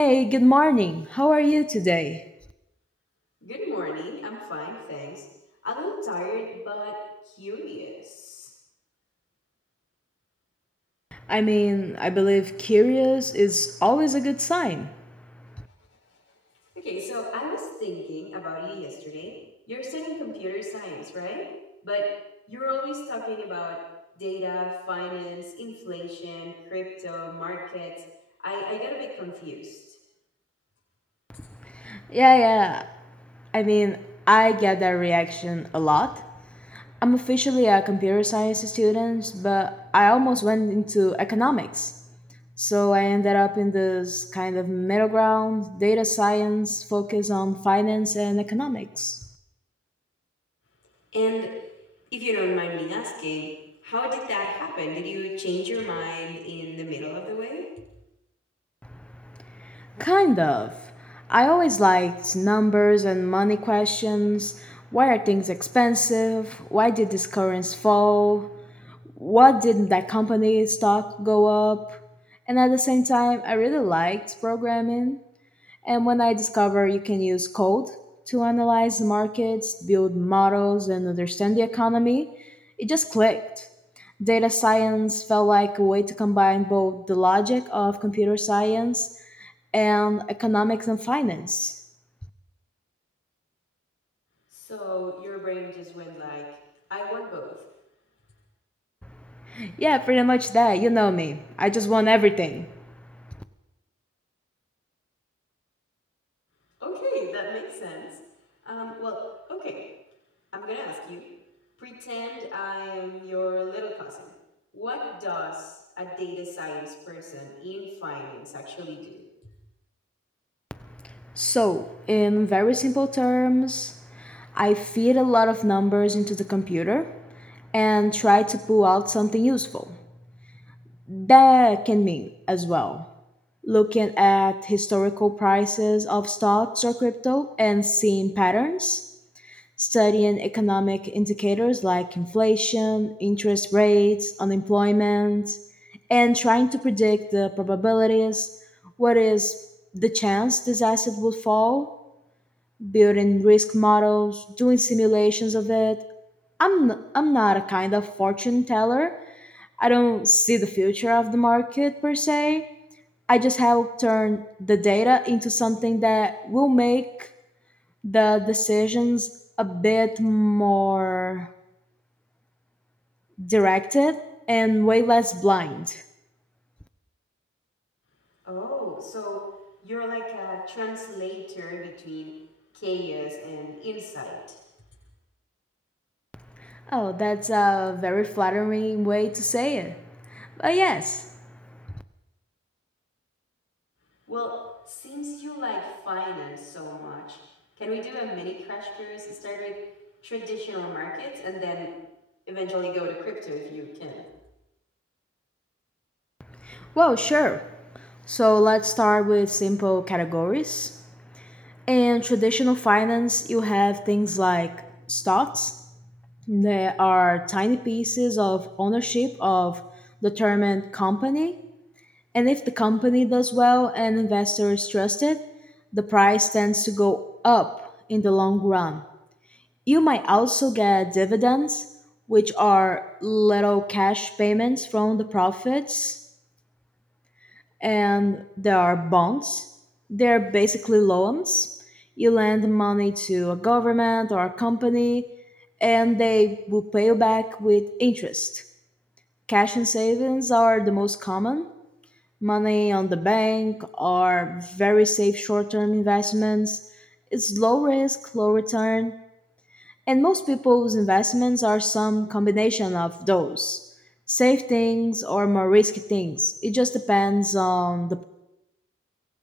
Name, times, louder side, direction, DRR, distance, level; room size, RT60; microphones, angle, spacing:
voice 1, 0.0-2.2 11.1-14.9 31.8-32.9 33.5-36.2 36.7-41.9 42.6-49.2 60.0-60.7 61.3-68.5 69.2-71.9 72.5-75.2 75.8-77.9 78.3-82.3 82.8-83.7 84.2-89.1 89.4-91.7 99.5-102.7 121.4-127.1 127.7-130.0 131.1-133.1 133.6-139.0 139.8-145.6 146.1-148.5 149.0-149.5 149.9-151.9 152.8-156.0 156.6-159.2 159.8-162.7 163.3-167.3 168.0-169.3 169.6-171.5 173.4-174.2 174.5-176.0 186.9-190.0 190.3-191.2 206.7-207.7 208.3-210.9 211.9-214.8 215.1-215.7 216.5-219.8 220.2-221.6 222.3-225.4 225.9-227.7 228.1-229.0 229.9-231.8 232.3-236.2 237.8-239.6 240.1-241.7 242.2-245.3 245.8-248.6 249.5-251.7 252.4-256.8 257.3-259.1 260.1-263.8 264.3-268.2, left 1 dB, 5° left, 11 dB, 0.9 m, -21 dB
voice 2, 3.4-5.2 5.6-7.0 7.2-8.5 16.8-19.3 19.7-21.5 21.8-22.1 22.5-23.8 24.2-27.9 28.4-29.8 51.1-51.5 52.1-53.5 53.8-57.6 94.5-96.5 96.9-97.5 106.8-108.1 108.7-109.2 109.5-109.8 110.5-111.3 111.8-114.3 114.7-119.2 178.4-179.4 179.8-182.3 182.7-184.6 194.3-194.6 194.9-197.4 197.8-199.8 200.2-201.9 202.5-204.2, left 1 dB, 70° left, -3 dB, 7.2 m, -32 dB
24.5 x 23.0 x 5.3 m, 0.89 s
head